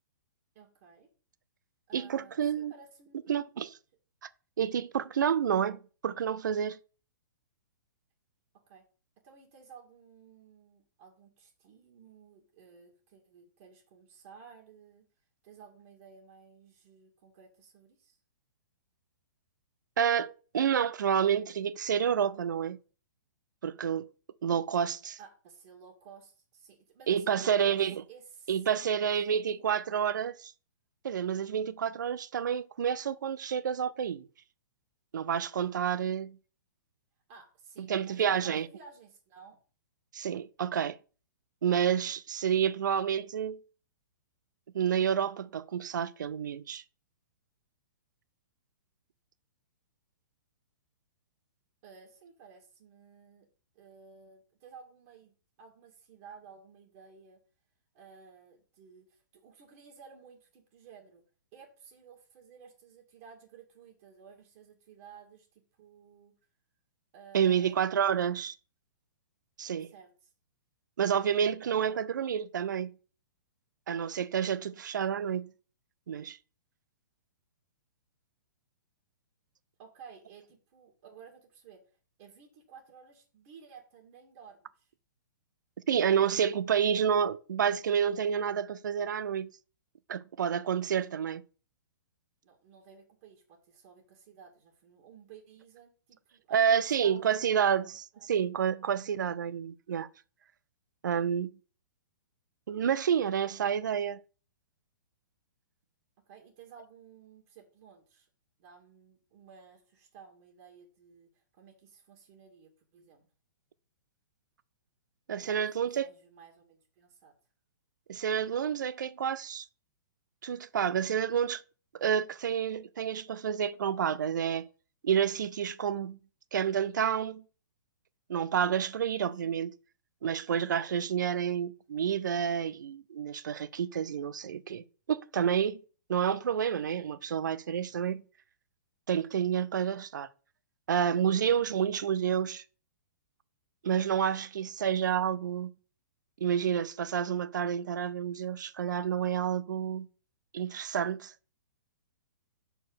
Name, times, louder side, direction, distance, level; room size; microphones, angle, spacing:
voice 1, 0.5-1.1 1.9-3.4 8.7-8.8 9.2-15.1 15.4-18.2 25.2-28.9 29.2-29.6 37.3-39.6 51.8-53.5 53.7-57.4 57.9-61.2 61.5-66.4 67.1-68.2 69.8-70.3 71.6-72.0 79.8-81.8 82.2-84.9 92.4-97.6 98.1-98.3 106.3-108.3 108.6-113.3 115.4-117.3 129.2-129.7, right 6 dB, 45° right, 2.2 m, -55 dB
voice 2, 1.9-2.7 3.3-3.7 4.6-6.8 20.0-22.8 23.6-24.1 24.4-25.2 27.1-28.0 28.5-30.5 31.0-34.3 35.1-36.4 37.8-38.7 40.1-41.0 41.6-43.6 44.7-46.8 67.3-68.5 69.6-69.9 71.0-72.9 73.9-75.5 76.1-76.4 85.9-89.5 90.1-91.4 96.5-100.1 101.0-101.5 102.7-104.2 115.3-116.1 118.1-119.7 120.4-121.6 121.9-124.7 125.0-126.2 126.5-127.4 128.3-129.7 130.2-135.8 136.1-138.2 139.1-140.3 140.9-142.6 143.8-145.7 146.4-150.1 150.5-151.3, right 8 dB, 70° right, 0.6 m, -29 dB
6.6 x 4.5 x 6.3 m
hypercardioid pair, 125°, 10 cm